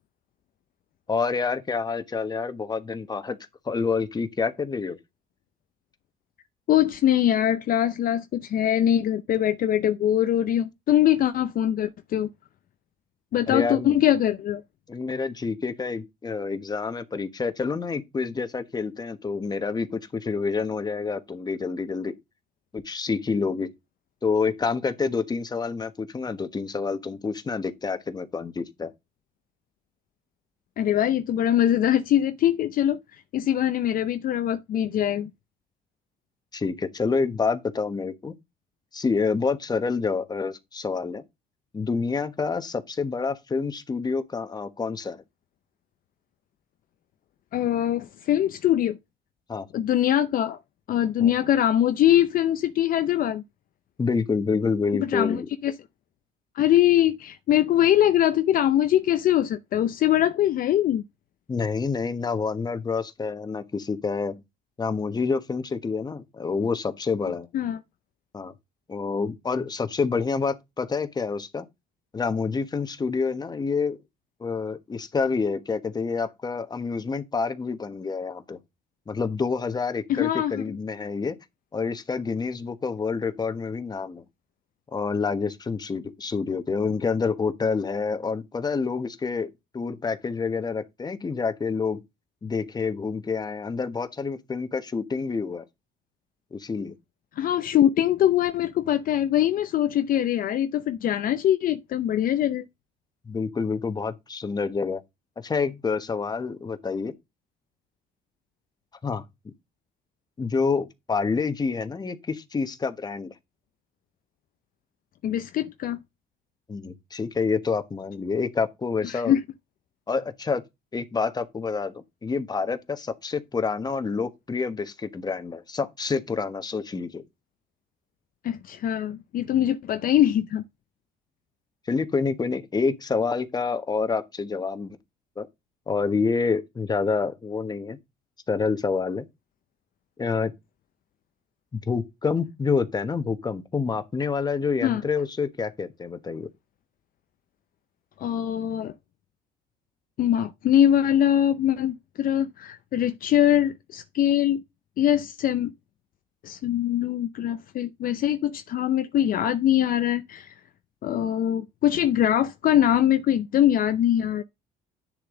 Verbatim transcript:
और यार क्या हाल चाल यार, बहुत दिन बाद कॉल वॉल की, क्या कर रही हो? कुछ नहीं यार, क्लास क्लास कुछ है नहीं। घर पे बैठे बैठे बोर हो रही हूँ। तुम भी कहाँ फोन करते हो? अरे बताओ यार, तुम क्या कर रहे हो? मेरा जीके का एक एग्जाम है, परीक्षा है। चलो ना, एक क्विज जैसा खेलते हैं तो मेरा भी कुछ कुछ रिवीजन हो जाएगा, तुम भी जल्दी जल्दी कुछ सीख ही लोगे। तो एक काम करते हैं, दो तीन सवाल मैं पूछूंगा, दो तीन सवाल तुम पूछना, देखते हैं आखिर में कौन जीतता है। अरे वाह, ये तो बड़ा मजेदार चीज है। ठीक है, चलो। इसी बहाने मेरा भी थोड़ा वक्त बीत जाएगा। ठीक है, चलो एक बात बताओ मेरे को। सी, अ, बहुत सरल जवा- अ, सवाल है। दुनिया का सबसे बड़ा फिल्म स्टूडियो का अ, कौन सा है? Film studio? हाँ। दुनिया का? अ, हाँ, दुनिया का रामोजी फिल्म सिटी हैदराबाद। बिल्कुल बिल्कुल बट बिल्कुल। रामोजी कैसे? अरे, मेरे को वही लग रहा था कि रामोजी कैसे हो सकता है, उससे बड़ा कोई है ही नहीं। नहीं नहीं, ना वार्नर ब्रॉस का है ना किसी का है। रामोजी जो फिल्म सिटी है ना, वो सबसे बड़ा है। हाँ। हाँ। वो- और सबसे बढ़िया बात पता है क्या है उसका? रामोजी फिल्म स्टूडियो है ना ये, अ, इसका भी है, क्या कहते हैं, ये आपका अम्यूजमेंट पार्क भी बन गया है यहाँ पे। मतलब दो हजार एकड़ के हाँ हाँ। करीब में है ये। और इसका Guinness book of world record में भी नाम है। और लार्जेस्ट फिल्म स्टूडियो के उनके अंदर होटल है, और पता है लोग इसके टूर पैकेज वगैरह रखते हैं कि जाके लोग देखे, घूम के आए। अंदर बहुत सारी फिल्म का शूटिंग भी हुआ है, इसीलिए। हाँ, शूटिंग तो हुआ है, मेरे को पता है। वही मैं सोच रही थी, अरे यार ये तो फिर जाना चाहिए, एकदम बढ़िया जगह है। बिल्कुल बिल्कुल, बहुत सुंदर जगह है। अच्छा, एक अ, सवाल बताइए। हाँ, जो पार्ले जी है ना, ये किस चीज का ब्रांड है? बिस्किट का। हम्म, ठीक है, ये तो आप मान लिए। एक आपको वैसा, और अच्छा, एक बात आपको बता दूं, ये भारत का सबसे पुराना और लोकप्रिय बिस्किट ब्रांड है, सबसे पुराना, सोच लीजिए। अच्छा, ये तो मुझे पता ही नहीं था। चलिए, कोई नहीं कोई नहीं, एक सवाल का और आपसे जवाब मिलेगा। और ये ज्यादा वो नहीं है, सरल सवाल है। अ, भूकंप जो होता है ना, भूकंप को मापने वाला जो हाँ। यंत्र है, उसे क्या कहते हैं, बताइए। और मापने वाला मंत्र? रिचर स्केल या सेम सिम्नोग्राफिक, वैसे ही कुछ था, मेरे को याद नहीं आ रहा है। अ, कुछ एक ग्राफ का नाम मेरे को एकदम याद नहीं आ रहा।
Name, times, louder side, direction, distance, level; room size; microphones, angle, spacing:
voice 1, 1.1-3.4 3.6-5.0 13.5-13.9 14.9-22.1 22.7-23.7 24.2-28.9 36.5-38.3 38.9-41.2 41.7-45.2 49.5-49.7 51.2-51.3 54.0-55.5 61.5-64.4 64.8-67.5 68.3-68.5 68.9-71.6 72.1-74.0 74.4-78.6 79.1-81.4 81.7-84.2 84.9-92.0 92.4-95.6 96.5-96.9 103.3-105.0 105.4-107.1 109.0-109.5 110.4-113.3 116.7-119.3 120.1-120.6 120.9-127.2 129.6-129.7 131.9-135.0 135.4-135.5 135.9-138.0 138.5-139.3 140.2-140.5 141.7-146.5, left 5 dB, 25° left, 1.2 m, -28 dB
voice 2, 6.7-12.3 13.3-14.6 30.8-33.0 33.3-35.3 47.5-49.0 49.7-50.6 50.9-53.4 55.0-55.7 56.6-61.0 67.5-67.8 80.1-80.8 97.4-102.6 115.2-116.0 119.1-119.4 128.4-130.6 144.8-145.0 148.2-148.9 150.2-154.6 155.0-155.7 156.4-160.5 161.0-164.4, left 11 dB, 55° left, 0.6 m, -22 dB
10.0 x 6.8 x 3.8 m
cardioid pair, 110°, 17 cm